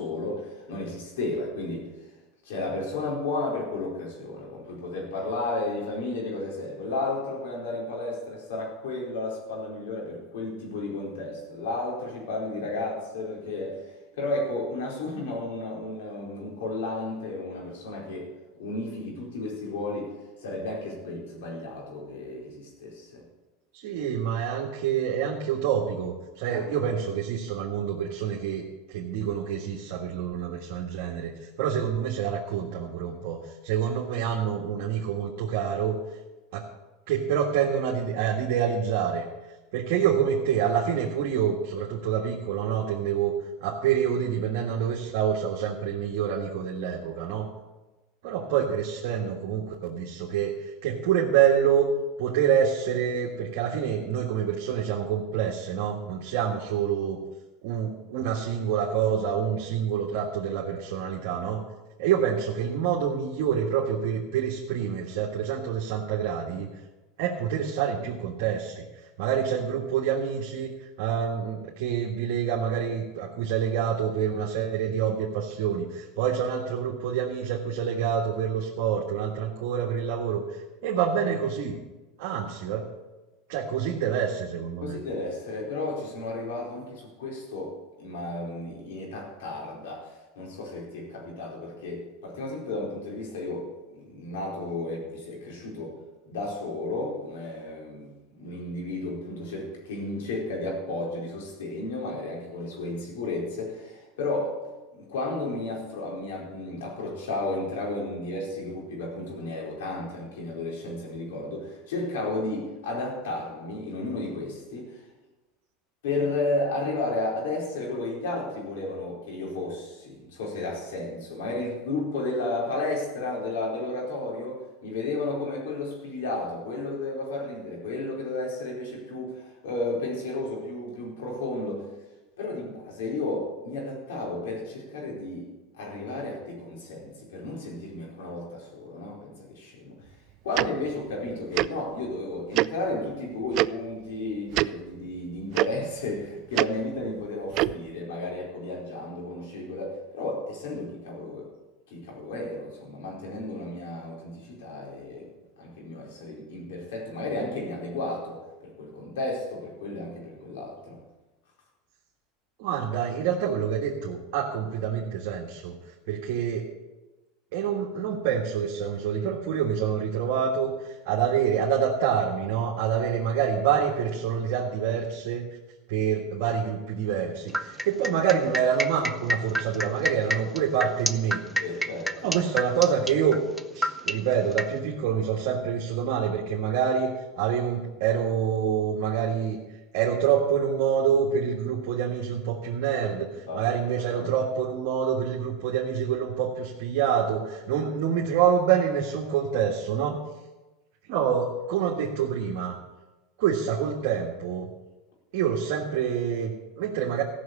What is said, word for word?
solo non esisteva, quindi c'è la persona buona per quell'occasione, con cui poter parlare di famiglia, di cose serie, l'altro puoi andare in palestra e stare a quello, la spalla migliore per quel tipo di contesto, l'altro ci parli di ragazze perché... Però ecco, una somma, una, una, un collante, una persona che unifichi tutti questi ruoli sarebbe anche sbagliato che esistesse. Sì, ma è anche, è anche utopico. Cioè, io penso che esistano al mondo persone che, che dicono che esista per loro una persona del genere, però secondo me se la raccontano pure un po'. Secondo me hanno un amico molto caro a, che però tendono ad, ad idealizzare. Perché io come te, alla fine pure io, soprattutto da piccolo, no, tendevo a periodi, dipendendo da dove stavo, stavo sempre il migliore amico dell'epoca, no? Però poi crescendo comunque ho visto che, che è pure bello poter essere, perché alla fine noi come persone siamo complesse, no? Non siamo solo un, una singola cosa, un singolo tratto della personalità, no? E io penso che il modo migliore proprio per, per esprimersi a trecentosessanta gradi è poter stare in più contesti. Magari c'è il gruppo di amici um, che vi lega, magari a cui sei legato per una serie di hobby e passioni, poi c'è un altro gruppo di amici a cui sei legato per lo sport, un altro ancora per il lavoro, e va bene così, anzi, va... cioè così deve essere secondo me. Così deve essere, però ci sono arrivato anche su questo, ma in età tarda, non so se ti è capitato, perché partiamo sempre da un punto di vista, io nato e cresciuto da solo, eh, un individuo appunto che in cerca di appoggio, di sostegno, magari anche con le sue insicurezze, però quando mi, affro- mi a- approcciavo, entravo in diversi gruppi, perché appunto ne avevo tanti anche in adolescenza, mi ricordo, cercavo di adattarmi in ognuno di questi per eh, arrivare a- ad essere quello che gli altri volevano che io fossi, non so se ha senso, magari il gruppo della palestra, della- dell'oratorio, mi vedevano come quello spiridato, quello che doveva far ridere, quello che doveva essere invece più eh, pensieroso, più, più profondo. Però di base io mi adattavo per cercare di arrivare a dei consensi, per non sentirmi ancora una volta solo, no? Pensa che scemo. Quando invece ho capito che no, io dovevo entrare in tutti quei punti di, di- di interesse che la mia vita mi poteva offrire, magari ecco viaggiando, conoscevi quella... però essendo chi cavolo, chi cavolo ero, insomma, mantenendo la mia autenticità e anche il mio essere imperfetto, magari anche inadeguato per quel contesto, per quello e anche per quell'altro. Guarda, in realtà quello che hai detto ha completamente senso, perché e non, non penso che siamo soli, però pure io mi sono ritrovato ad avere, ad adattarmi, no? Ad avere magari varie personalità diverse per vari gruppi diversi, che poi magari non erano manco una forzatura, magari erano pure parte di me. No, questa è una cosa che io, ripeto, da più piccolo mi sono sempre vissuto male, perché magari avevo, ero, magari ero troppo in un modo per il gruppo di amici un po' più nerd, magari invece ero troppo in un modo per il gruppo di amici quello un po' più spigliato, non, non mi trovavo bene in nessun contesto, no? Però, come ho detto prima, questa col tempo io l'ho sempre, mentre magari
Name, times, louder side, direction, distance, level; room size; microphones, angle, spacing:
voice 1, 0.0-1.9 2.4-23.2 26.5-26.7 84.8-96.0 96.3-104.6 104.9-115.0 116.0-131.9 132.4-140.1 140.4-151.5 151.9-155.3 155.6-161.0 181.6-182.3 193.5-193.7 194.0-194.3, left 2 dB, 90° left, 4.8 m, -33 dB
voice 2, 23.7-31.3 31.6-36.0 36.5-36.6 37.1-39.2 39.7-43.3 43.6-47.5 48.2-50.5 50.8-51.9 52.2-57.2 57.6-61.6 62.0-66.7 67.2-68.8 69.2-70.7 71.0-80.4 80.8-81.8 82.2-82.9 83.5-85.0 162.6-165.8 166.1-166.6 167.5-175.5 175.9-181.4 182.2-183.5 183.7-189.6 189.9-193.3 193.5-200.2 201.1-202.8 203.4-204.7 205.3-207.2, right 8 dB, 70° right, 1.7 m, -26 dB
Tick-tock, 140.5-140.7 141.5-141.7 142.5-142.7 143.5-143.7 144.5-144.7 145.5-145.7 146.5-146.7 147.5-147.7, right 18 dB, 50° right, 0.3 m, -22 dB
sound 1, 177.5-184.7, right 1 dB, 5° right, 0.6 m, -28 dB
14.5 x 6.5 x 8.4 m
supercardioid pair, 135°, 0 cm